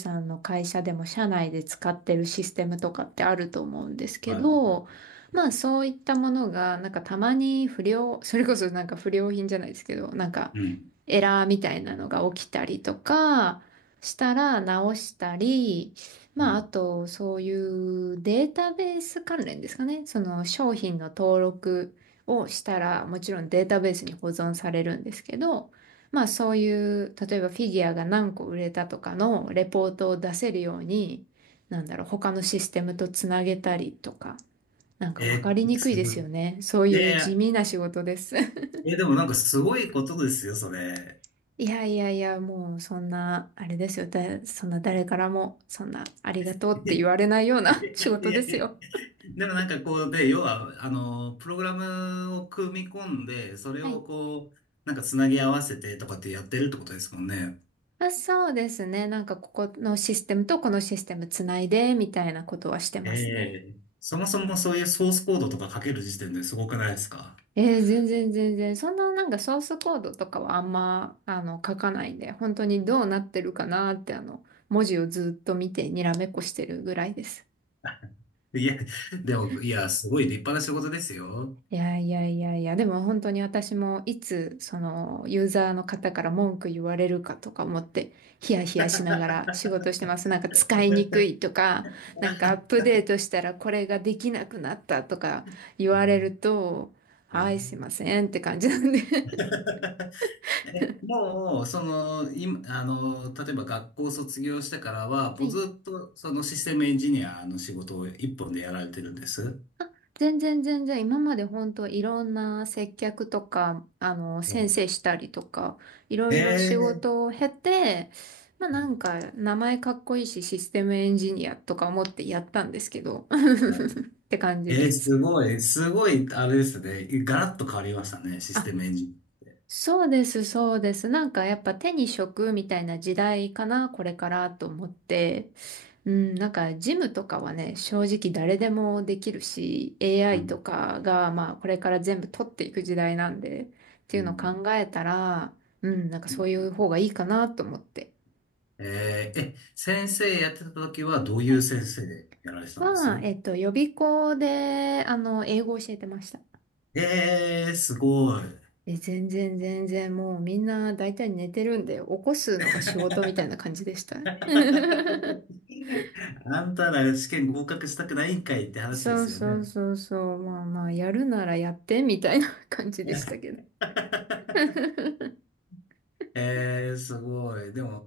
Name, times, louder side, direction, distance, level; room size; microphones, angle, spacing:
voice 1, 0.0-10.5 11.1-13.5 14.0-21.8 22.3-25.6 26.1-31.2 31.7-34.4 35.0-38.8 41.6-48.7 53.8-54.0 58.0-63.5 67.6-74.4 74.7-77.4 81.7-88.0 88.4-96.9 97.3-99.2 100.4-100.7 105.4-105.6 110.2-124.1 124.3-124.9 128.5-128.6 129.7-143.7 144.1-145.5 145.8-148.0 151.5-151.6 152.8-156.3 158.9-165.3 165.9-166.1 169.0-173.6 174.5-175.3, right 5 dB, 50° right, 0.3 m, -26 dB
voice 2, 36.9-37.3 38.8-41.1 46.8-47.0 47.8-47.9 48.2-48.6 48.9-54.5 54.9-57.5 63.0-63.8 64.0-67.3 77.8-77.9 78.5-81.5 88.8-89.9 90.5-90.6 90.9-91.2 92.2-92.5 92.8-92.9 97.3-97.8 99.4-100.3 100.6-109.5 114.5-114.6 116.3-117.0 118.7-118.9 123.7-123.8 124.7-129.1 140.3-140.5 144.1-144.4 148.8-153.2 156.9-158.6 162.6-163.2 164.2-165.4 165.7-169.6 173.0-173.3 173.8-174.7 176.3-178.0, left 2 dB, 90° left, 0.8 m, -28 dB
3.9 x 2.5 x 3.3 m
head